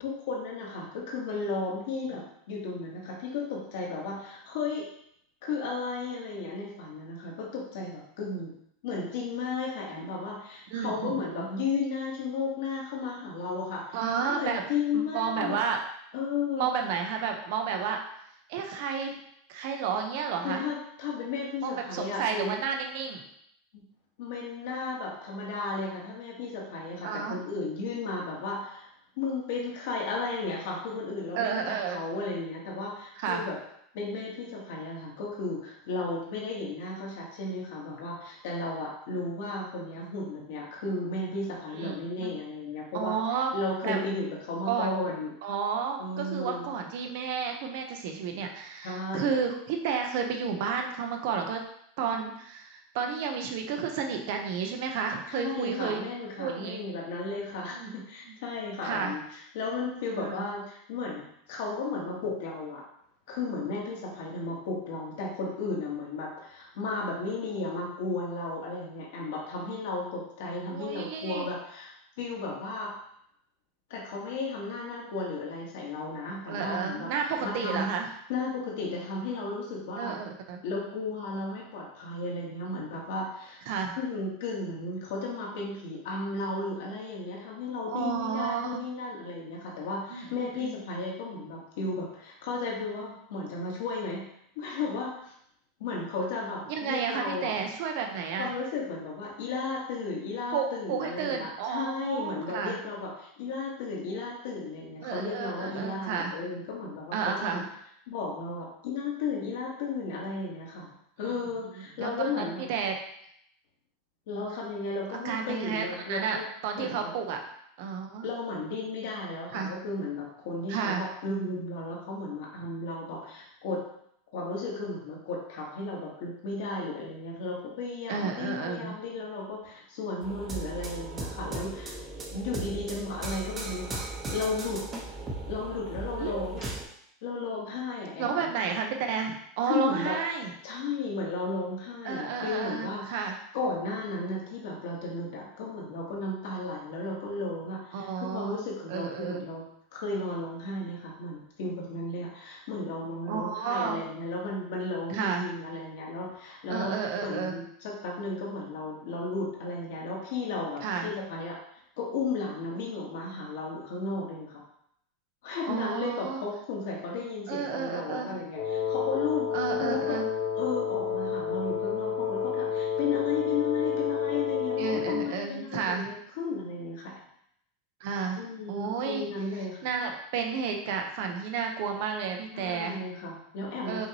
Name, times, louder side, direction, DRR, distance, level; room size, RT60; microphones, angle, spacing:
voice 1, 0.0-4.9 5.4-8.5 8.8-14.0 14.3-15.6 16.1-16.7 20.4-22.5 23.7-23.8 24.2-28.9 29.2-33.5 33.9-43.1 43.5-45.3 46.0-46.7 48.8-49.4 55.3-62.8 63.3-71.9 72.2-73.0 73.9-77.1 77.4-77.9 78.3-80.2 80.6-83.6 83.9-94.2 94.5-95.3 95.8-97.5 98.4-107.6 108.1-112.6 114.3-116.5 116.7-117.0 118.2-123.8 124.3-132.0 132.3-134.0 134.3-134.8 135.5-136.7 137.2-138.5 139.7-140.2 140.6-143.3 143.5-149.6 149.9-156.9 157.2-161.6 162.0-164.6 165.4-169.5 169.8-170.2 170.6-177.1 178.4-179.8 182.5-184.1, left 3 dB, 75° left, -2 dB, 1.5 m, -34 dB
voice 2, 10.7-11.5 13.9-14.6 14.9-15.8 16.6-18.0 18.5-19.2 19.5-20.6 21.6-23.2 27.0-27.4 31.3-32.0 33.2-33.4 41.7-42.3 42.9-43.5 43.8-44.0 44.7-44.9 45.4-51.6 52.0-56.0 56.4-56.8 57.7-57.9 58.3-58.4 58.8-59.1 60.1-60.4 70.7-71.5 76.5-78.1 80.0-80.6 83.7-83.9 87.9-88.8 90.1-90.7 96.7-98.5 100.5-102.8 105.0-106.3 107.1-107.7 111.2-111.3 111.8-113.0 115.2-116.4 116.6-117.4 117.8-118.3 119.5-119.7 120.7-121.0 128.1-128.9 136.2-136.4 138.2-140.5 142.0-143.4 147.9-148.6 148.9-149.4 153.3-154.0 155.1-155.4 156.7-157.5 160.8-161.1 165.7-166.4 167.5-168.3 169.5-170.3 174.8-176.1 178.0-178.4 178.7-179.3 179.8-183.0 183.9-184.1, right 6 dB, 65° right, 4 dB, 0.7 m, -31 dB
sound 1, 130.2-136.8, right 2 dB, 25° right, 1.0 m, -37 dB
Wind instrument woodwind instrument, 168.6-175.3, left 8 dB, 50° left, 0.4 m, -30 dB
5.7 x 2.7 x 2.9 m, 0.72 s
supercardioid pair, 125°, 0 cm